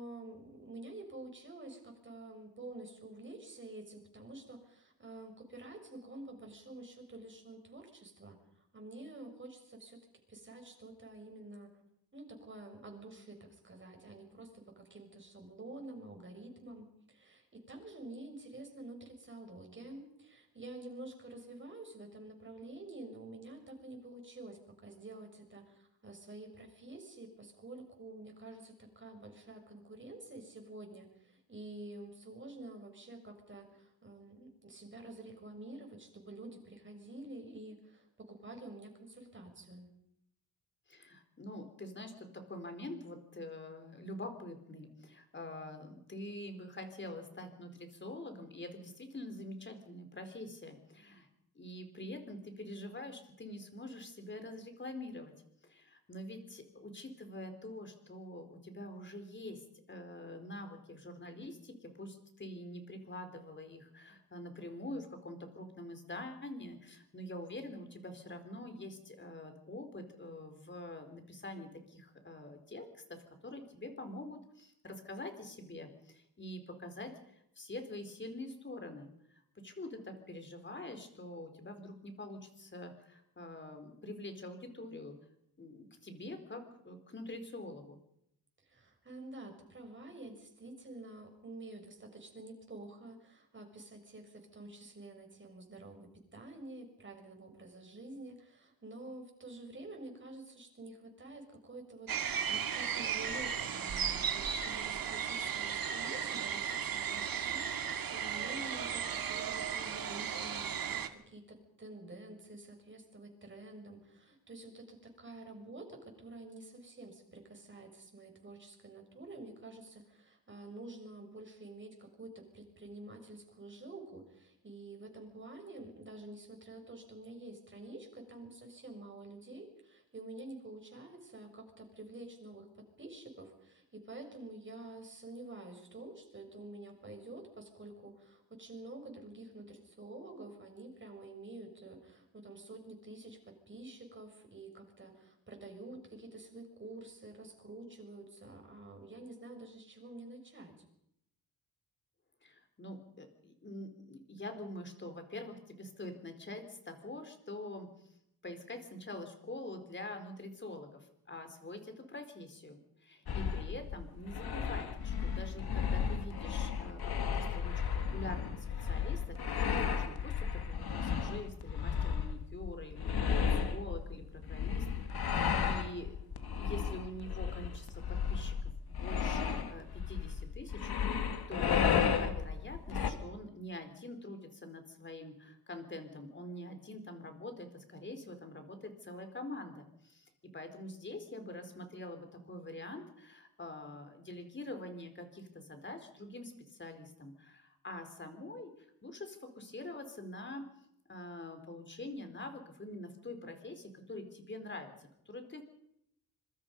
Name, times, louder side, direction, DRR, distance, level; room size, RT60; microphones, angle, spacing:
voice 1, 0.0-10.0 10.3-11.7 12.1-39.9 88.6-150.7, right 2 dB, 30° right, 3 dB, 6.7 m, -49 dB
voice 2, 40.9-51.3 51.5-55.3 55.6-77.1 77.6-85.2 85.6-88.0 152.4-158.1 158.4-176.2 176.5-198.7 199.0-200.7 201.1-205.6, left 1 dB, 30° left, 7 dB, 4.4 m, -46 dB
sound 1, 102.1-111.1, right 8 dB, 65° right, 2.0 m, -35 dB
sound 2, 163.3-183.1, left 7 dB, 75° left, 2.3 m, -33 dB
26.0 x 22.5 x 5.5 m, 0.75 s
cardioid pair, 110°, 38 cm